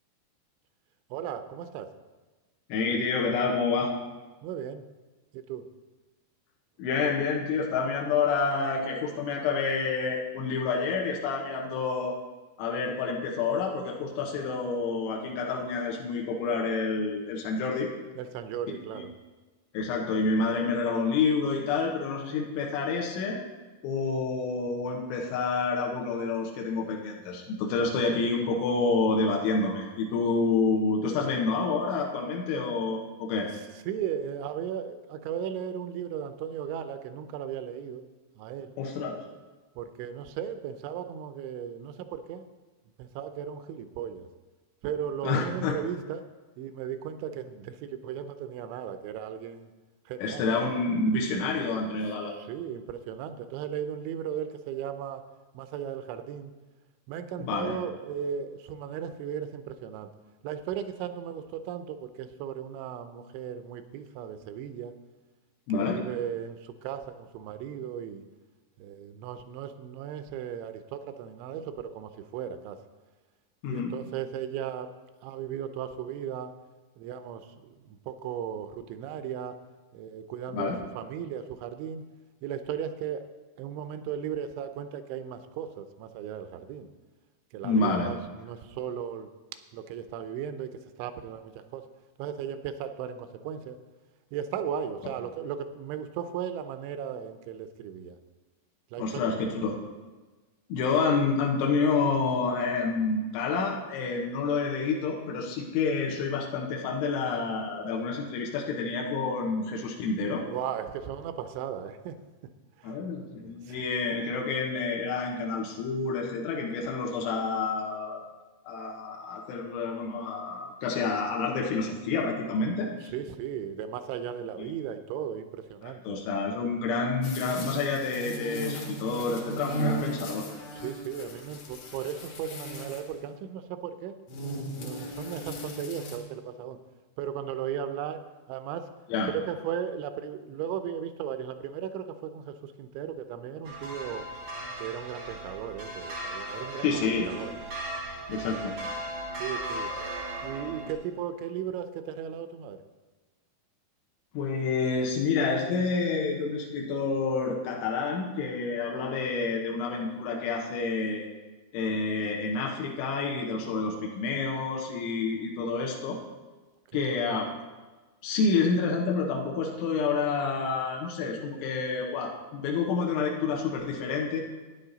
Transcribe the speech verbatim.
Hola, ¿cómo estás? Hey, tío, ¿qué tal? ¿Cómo va? Muy bien. ¿Y tú? Bien, bien, tío. Estaba mirando ahora que justo me acabé un libro ayer y estaba mirando a ver cuál empiezo ahora, porque justo ha sido, aquí en Cataluña es muy popular el, el Sant Jordi. El San Jordi, Y- claro. y- exacto, y mi madre me regaló un libro y tal, pero no sé si empezar ese o empezar alguno de los que tengo pendientes. Entonces estoy aquí un poco debatiéndome. ¿Y tú, tú estás leyendo algo ahora actualmente o, o qué? Sí, eh, había, acabé de leer un libro de Antonio Gala que nunca lo había leído a él, Ostras. porque no sé, pensaba como que, no sé por qué, pensaba que era un gilipollas. Pero lo vi en una entrevista y me di cuenta que de gilipollas no tenía nada, que era alguien Este genial. era un visionario, Antonio Gala. Sí, impresionante. Entonces he leído un libro de él que se llama Más allá del jardín. Me ha Vale. encantado, eh, su manera de escribir es impresionante. La historia quizás no me gustó tanto porque es sobre una mujer muy pija de Sevilla que Vale. vive en su casa con su marido y eh, no es, no es, no es, eh, aristócrata ni nada de eso, pero como si fuera casi. Y Ujú. entonces ella ha vivido toda su vida, digamos, un poco rutinaria, eh, cuidando de su Vale. familia, su jardín. Y la historia es que en un momento del libro ella se da cuenta que hay más cosas más allá del jardín, que la vida Vale. no es, no es solo lo que ella está viviendo y que se está perdiendo de muchas cosas. Entonces ella empieza a actuar en consecuencia. Y está guay, o sea, lo que, lo que me gustó fue la manera en que él escribía. La historia Ostras, es qué muy chulo. chula. Yo, An- Antonio em, Gala, eh, no lo he leído, pero sí que soy bastante fan de, la, de algunas entrevistas que tenía con Jesús Quintero. Guau, es que son una pasada, ¿eh? ¿Sabes? Sí, eh, creo que en, eh, era en Canal Sur, etcétera, que empiezan los dos a, a hacer, eh, bueno, a- casi a hablar de filosofía prácticamente. Sí, sí, de más allá de la vida y todo, impresionante. O sea, es un gran, gran, más allá de, de escritor, etcétera, un gran pensador. Sí, sí, a mí me- por, por eso fue que me animé a leer, porque antes no sé por qué. eh, son esas tonterías que a veces le pasa a uno. Pero cuando lo oí hablar, además, creo que Ya. fue la pri- luego había visto varios. La primera creo que fue con Jesús Quintero, que también era un tío que era un gran pensador, ¿eh? Que sabía- era un gran Sí, sí, comunicador. exacto. Sí, sí. ¿Y, y qué tipo, qué libros que te ha regalado tu madre? Pues mira, es de, de un escritor catalán que habla de, de una aventura que hace eh, en África y de- sobre los pigmeos y, y todo esto. Qué Que interesante. ah, sí, es interesante, pero tampoco estoy ahora, no sé, es como que buah, vengo como de una lectura súper diferente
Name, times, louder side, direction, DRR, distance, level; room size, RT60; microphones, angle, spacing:
voice 1, 1.1-1.9 4.4-4.9 5.3-5.7 18.2-19.1 33.9-38.0 38.4-38.7 39.8-42.4 43.0-44.3 44.8-46.2 46.6-49.7 50.1-50.5 52.1-55.2 55.5-56.5 57.1-60.1 60.4-64.9 65.7-68.2 68.8-72.8 73.7-74.9 75.2-76.5 77.0-79.6 79.9-82.1 82.4-83.3 83.6-86.9 87.5-89.3 89.7-91.8 92.2-93.8 94.3-98.2 98.9-99.6 110.4-112.2 112.8-112.9 113.7-113.8 116.8-116.9 123.1-126.2 130.7-134.2 134.8-136.8 137.2-138.2 138.5-138.9 139.3-144.2 144.8-147.5 149.4-149.9 150.4-152.8 166.9-167.4, right 9 dB, 85° right, 10 dB, 3.0 m, -36 dB
voice 2, 2.7-3.9 6.8-12.2 12.6-17.9 18.9-19.0 19.7-23.4 23.8-33.5 38.8-39.2 45.2-45.8 50.2-52.3 57.4-57.8 65.7-66.0 73.6-73.9 80.5-80.8 87.6-88.1 99.0-99.8 100.7-110.4 112.8-118.2 118.7-123.1 124.6-124.8 125.8-130.5 139.1-139.3 146.8-147.3 148.3-148.8 154.3-161.3 161.7-166.2 166.9-167.5 168.2-174.4, left 4 dB, 90° left, -1 dB, 3.5 m, -28 dB
sound 1, 127.2-133.2 134.3-136.2, right 1 dB, 60° left, 1.8 m, -36 dB
sound 2, 143.6-150.9, right 1 dB, 65° right, 1.3 m, -37 dB
13.0 x 9.6 x 3.9 m, 1.3 s
omnidirectional pair, 5.3 m